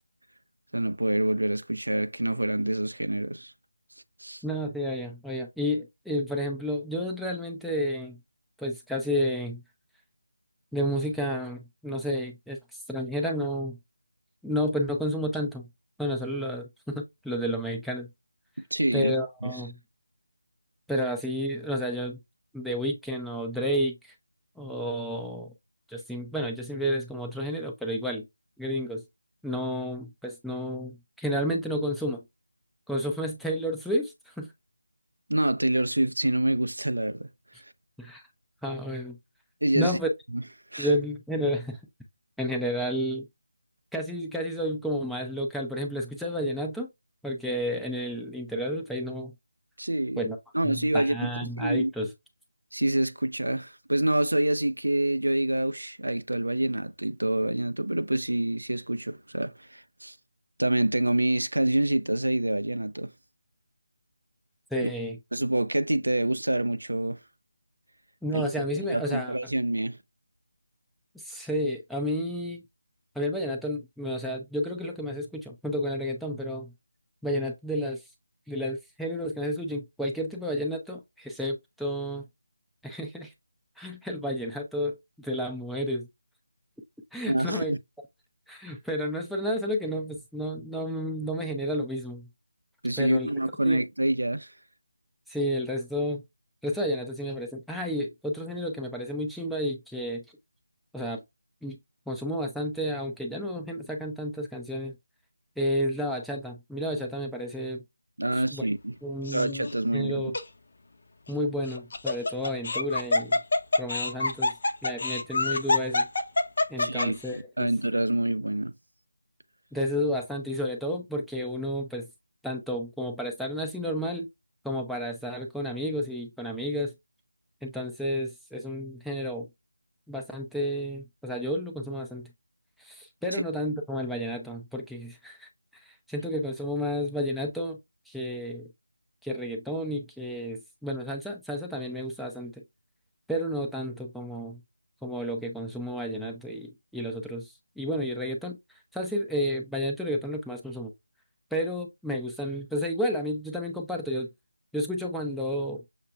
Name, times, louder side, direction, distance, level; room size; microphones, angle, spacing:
voice 1, 0.7-3.5 4.2-4.4 18.7-19.1 19.4-19.5 35.3-37.3 39.6-40.0 40.3-40.4 40.7-40.9 49.8-50.2 50.5-51.9 52.7-60.2 60.6-63.1 64.8-64.9 65.3-67.2 68.3-68.4 68.9-70.0 87.3-87.8 92.8-94.5 108.2-108.9 109.3-110.3 116.8-118.7 133.3-133.4, right 1 dB, 80° right, 0.4 m, -27 dB
voice 2, 4.4-8.2 8.6-9.6 10.7-13.8 14.4-15.7 16.0-16.7 16.9-18.1 18.9-19.8 20.9-22.2 22.5-24.1 24.6-25.5 25.9-28.3 28.6-29.0 29.4-32.2 32.9-34.5 38.0-38.2 38.6-39.2 39.7-40.1 40.8-41.8 42.4-43.3 43.9-46.9 47.2-49.3 50.2-50.4 50.6-52.1 64.7-65.2 68.2-69.5 71.1-72.6 73.2-76.7 77.2-78.0 78.5-82.3 82.8-83.3 83.8-86.1 87.1-87.7 88.5-92.3 93.0-93.3 93.6-93.8 95.3-96.2 96.6-100.2 100.9-101.2 101.6-101.8 102.1-105.0 105.6-107.8 108.3-108.6 109.0-109.6 109.9-110.4 111.3-113.4 113.8-114.6 114.8-116.1 116.7-117.7 119.7-122.1 122.4-124.3 124.6-126.9 127.6-129.5 130.1-132.3 132.8-135.5 135.8-137.8 138.1-138.7 139.2-142.5 143.3-144.6 145.0-148.6 148.9-150.9 151.5-154.3 154.7-155.8, equal, ahead, 0.5 m, -31 dB
Laughter, 109.3-109.7 110.3-110.4 111.7-117.3, left 2 dB, 50° left, 0.5 m, -26 dB
6.4 x 2.2 x 2.4 m
figure-of-eight pair, 160°, 0 cm